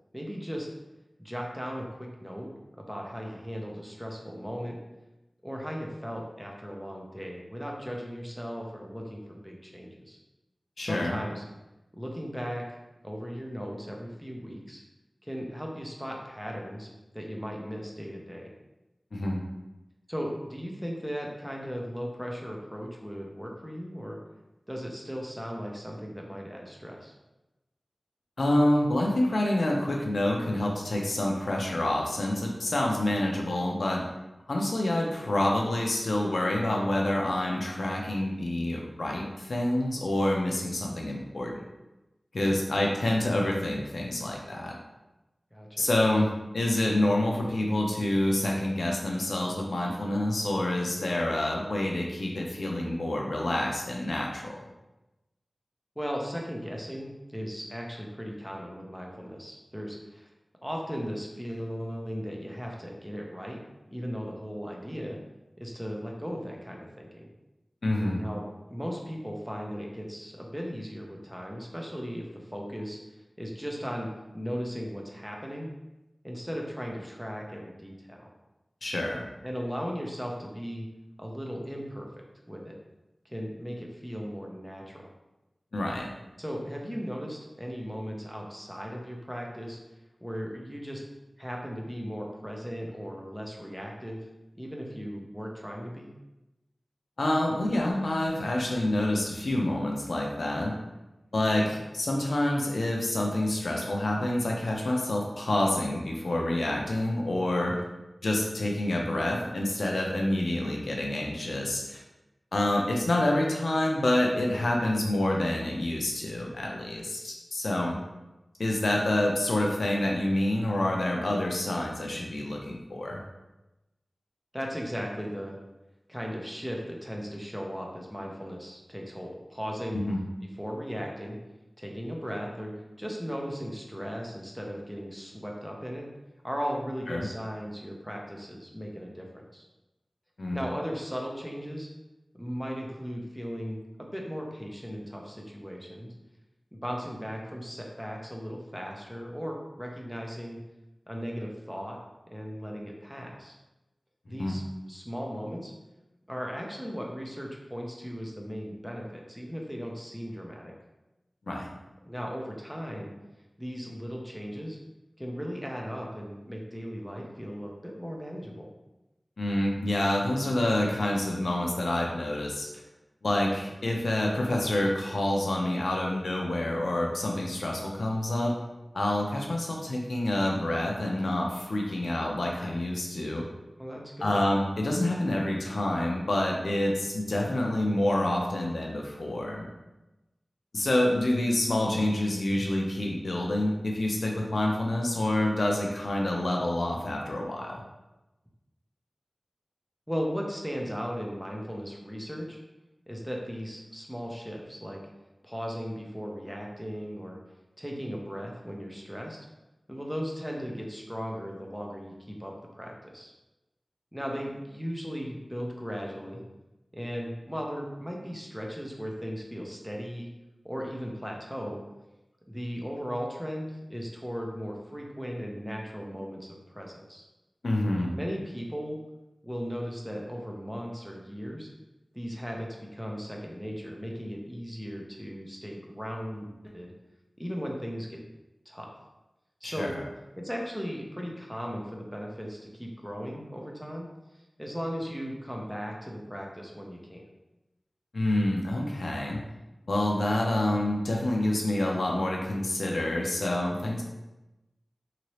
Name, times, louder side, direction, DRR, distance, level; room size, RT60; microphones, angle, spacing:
voice 1, 0.1-0.7 1.2-2.5 2.8-4.8 5.4-10.2 10.8-11.4 11.9-12.6 13.0-14.8 15.2-16.9 17.1-18.5 20.1-24.2 24.7-27.1 42.4-42.7 45.5-45.9 56.0-60.3 60.6-63.6 63.9-65.2 65.6-67.2 68.2-68.4 68.7-72.2 72.5-73.0 73.4-74.1 74.3-75.7 76.2-78.3 79.4-80.8 81.2-82.1 82.5-82.7 83.2-85.0 86.4-89.8 90.2-91.0 91.4-94.2 94.5-96.1 101.5-101.8 124.5-125.6 126.1-130.0 130.6-131.4 131.8-136.1 136.4-139.6 140.5-141.9 142.3-146.1 146.7-150.6 151.1-152.0 152.3-153.6 154.3-154.6 154.9-155.7 156.3-160.7 162.0-163.1 163.6-164.8 165.2-168.7 183.8-184.4 200.1-202.6 203.1-205.0 205.4-207.4 207.8-209.4 209.9-213.3 214.1-216.4 216.9-220.3 220.6-221.8 222.5-227.2 228.1-229.0 229.4-231.7 232.1-236.9 237.4-238.2 238.7-238.9 239.6-240.0 240.4-244.1 244.6-247.2, equal, ahead, -1 dB, 0.7 m, -37 dB
voice 2, 10.8-11.2 19.1-19.5 28.4-34.0 34.5-41.6 42.3-44.8 45.8-54.6 67.8-68.2 78.8-79.2 85.7-86.1 97.2-100.7 101.3-107.8 108.2-112.0 112.5-118.0 118.6-123.2 129.9-130.2 137.1-137.3 140.4-140.6 154.3-154.6 161.4-161.7 169.4-172.7 173.2-178.5 178.9-183.4 184.2-189.7 190.7-197.8 227.6-228.1 239.6-239.9 248.1-249.4 249.9-254.0, left 1 dB, 85° left, 0 dB, 0.5 m, -27 dB
2.8 x 2.8 x 3.1 m, 0.99 s
wide cardioid pair, 50°, 0 cm